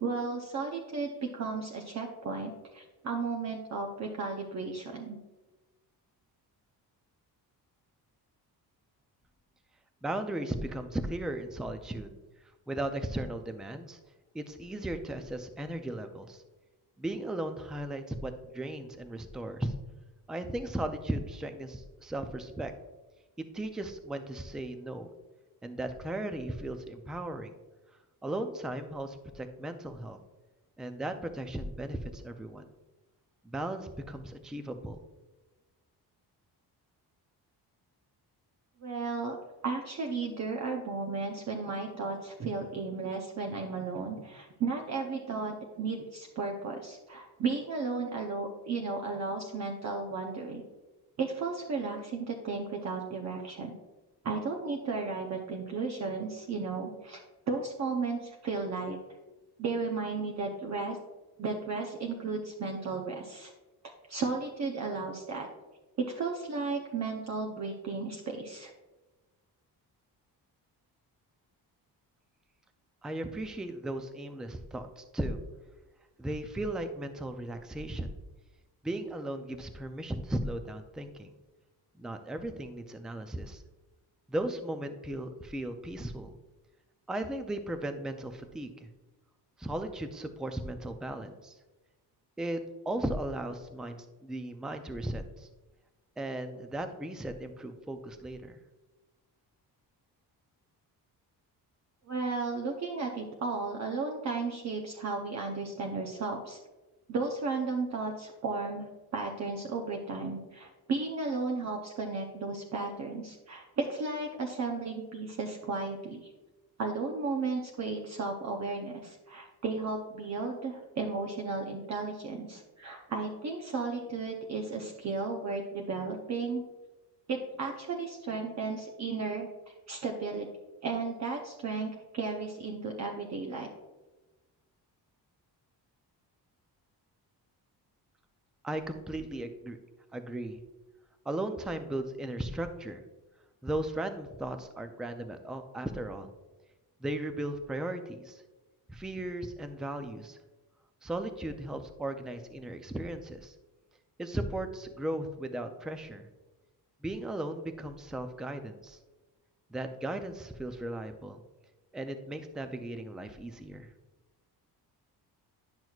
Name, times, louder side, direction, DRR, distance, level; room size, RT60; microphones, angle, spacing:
voice 1, 0.0-5.2 38.8-39.4 39.6-50.6 51.2-53.7 54.2-57.2 57.5-59.0 59.6-61.0 61.4-63.5 64.1-65.5 66.1-68.7 102.1-106.6 107.1-116.3 116.8-126.6 127.3-130.5 130.8-133.7, right 4 dB, 40° right, 1 dB, 0.7 m, -34 dB
voice 2, 10.0-12.1 12.7-14.0 14.3-16.4 17.0-19.7 20.3-22.7 23.4-25.1 25.6-27.6 28.2-30.2 30.8-32.7 33.4-35.0 73.0-75.4 76.2-78.1 78.8-81.3 82.0-83.6 84.3-86.3 87.1-88.9 89.6-91.5 92.4-95.5 96.2-98.6 138.6-139.8 140.1-140.6 141.3-143.0 143.6-146.3 147.0-148.4 148.9-150.4 151.0-153.5 154.2-156.3 157.0-159.0 159.7-161.4 161.9-163.9, right 1 dB, ahead, 7 dB, 0.3 m, -36 dB
10.5 x 6.1 x 2.4 m, 1.2 s
cardioid pair, 140°, 40 cm